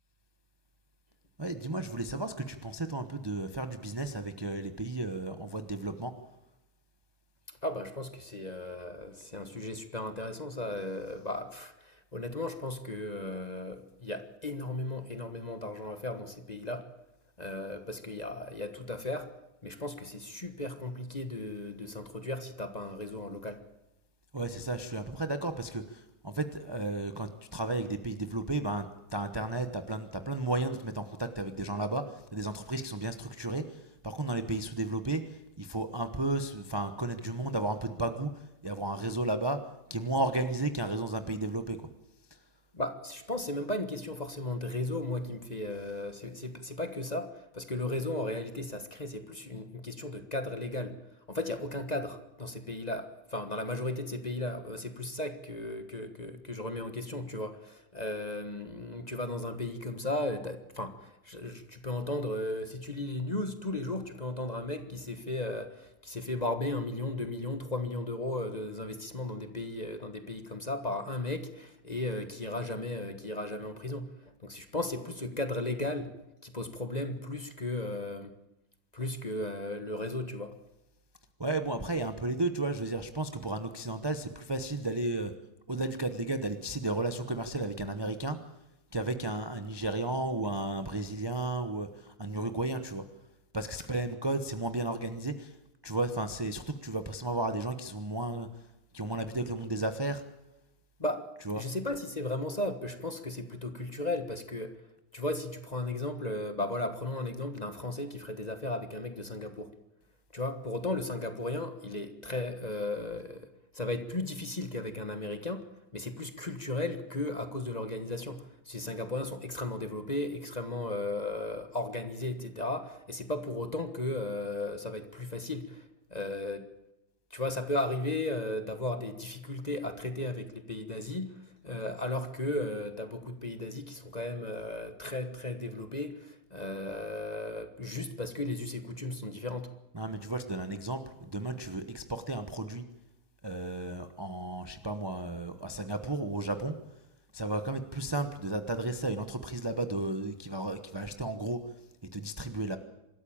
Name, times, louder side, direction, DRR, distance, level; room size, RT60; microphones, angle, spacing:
voice 1, 1.4-6.1 24.3-39.6 39.9-41.9 81.4-85.3 85.7-88.4 88.9-93.0 93.5-95.5 95.8-98.5 98.9-100.2 101.5-101.6 139.9-142.8 143.4-146.8 147.3-151.6 152.1-152.8, right 2 dB, 20° right, 9 dB, 0.6 m, -33 dB
voice 2, 7.6-16.9 17.4-19.3 19.6-23.6 42.7-50.9 51.3-74.1 74.4-76.1 76.4-78.3 78.9-80.5 101.0-101.3 101.5-104.8 105.1-109.7 110.3-115.6 115.9-126.6 127.3-131.4 131.6-139.7, left 2 dB, 25° left, 9 dB, 1.3 m, -35 dB
25.5 x 13.5 x 8.8 m, 0.93 s
omnidirectional pair, 2.3 m